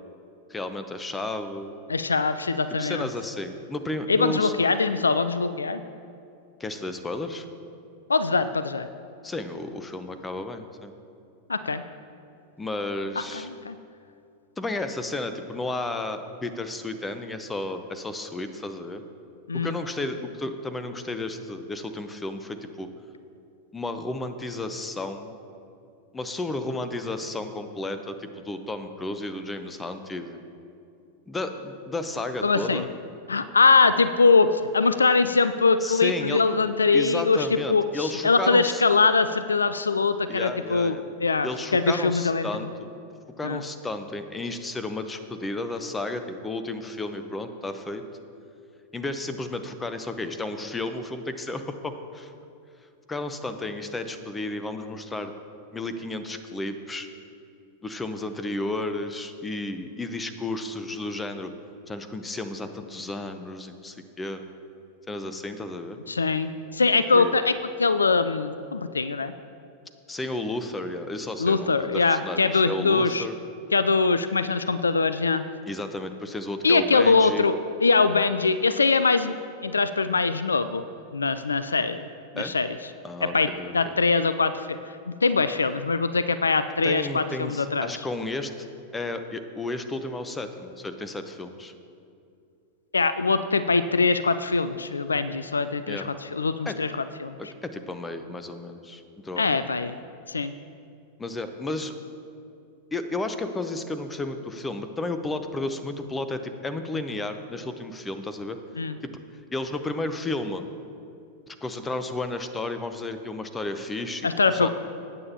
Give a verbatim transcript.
realmente a chave. As chaves, Tipo cenas exatamente. assim. No, prim... E vou nos... desbloquear, diz-me só, vamos desbloquear? Queres te dar spoilers? Podes dar, podes dar. Sim, o, o filme acaba bem, sim. Ok. Mas também é essa cena, tipo, não há bittersweet ending, é só, é só sweet, estás a ver? Hum. O que eu não gostei, o que eu também não gostei deste, deste último filme foi tipo uma romantização, uma sobre-romantização completa, tipo do Tom Cruise e do James Hunt e da, da saga Como toda. Assim? Ah, tipo, a mostrarem sempre que sim, ele, exatamente. Tipo, eles chocaram-se. Ela escalada de certeza absoluta. Que yeah, era, tipo, yeah. Yeah, eles chocaram-se tanto, focaram-se tanto em, em isto ser uma despedida da saga, tipo, o último filme e pronto, está feito. Em vez de simplesmente focarem-se, ok, isto é um filme, o filme tem que ser. Focaram-se tanto em isto é despedida e vamos mostrar mil e quinhentos clipes dos filmes anteriores e, e discursos do género. Já nos conhecemos há tantos anos e não sei o quê. Cenas assim, estás a ver? Sim. Sim, é com, é com aquele um, Robertinho, não é? Sim, o Luther, yeah. Eu só sei Luther, o yeah, que é, do, é o dos, Luther. Que é dos que mexem nos computadores, yeah. Exatamente, depois tens o outro e que é o Benji. E aquele outro, e há o Benji. Esse aí é mais, entre aspas, mais novo na, na série. É? Séries. Ah, é para aí, há três ou quatro filmes. Tem bons filmes, mas vou dizer que é para aí há três, quatro filmes atrás. Acho que com este, é, o este último é o sétimo, ou seja, tem sete filmes. É, o outro tem para aí três, quatro filmes, o Benji só tem três, quatro filmes, os outros tem três, quatro filmes. É tipo a meio, mais ou menos. Droga. É, bem, sim. Mas é, mas eu, eu acho que é por causa disso que eu não gostei muito do filme. Também o plot perdeu-se muito, o plot é tipo, é muito linear neste último filme, estás a ver? Hum. Tipo, eles no primeiro filme concentraram-se bem na história e vamos fazer aqui uma história fixe. A história só...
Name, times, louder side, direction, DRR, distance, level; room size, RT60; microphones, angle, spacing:
voice 1, 0.5-1.8 2.8-4.5 6.6-7.5 9.2-10.9 12.6-13.5 14.6-19.0 19.5-22.9 23.7-25.3 26.1-30.4 31.3-32.9 35.8-36.4 36.9-38.8 40.3-41.0 41.4-42.7 43.4-48.0 48.9-52.3 53.1-55.3 55.7-57.1 57.8-61.5 61.9-64.5 65.1-66.0 67.1-67.4 70.1-73.4 75.7-77.5 82.3-82.5 83.0-83.9 86.8-88.5 88.9-91.7 95.9-96.1 96.7-96.8 97.4-99.6 101.2-101.9 102.9-108.6 109.0-109.1 109.5-110.6 111.6-114.7, left 2 dB, 10° left, 9 dB, 0.8 m, -32 dB
voice 2, 1.9-3.0 4.1-5.8 8.1-8.9 11.5-11.8 13.3-13.8 19.5-19.7 32.4-32.8 33.3-41.0 41.2-42.5 43.4-43.6 66.1-67.5 67.8-69.3 71.4-73.3 73.7-75.4 76.6-79.3 79.6-80.8 81.1-82.1 82.3-82.7 83.2-83.5 83.7-84.8 85.1-87.9 92.9-96.9 97.2-97.3 99.4-99.9 100.3-100.5 108.8-109.0 114.2-114.7, left 4 dB, 75° left, 12 dB, 0.3 m, -22 dB
18.5 x 8.8 x 2.9 m, 2.5 s
figure-of-eight pair, 90°, 0 cm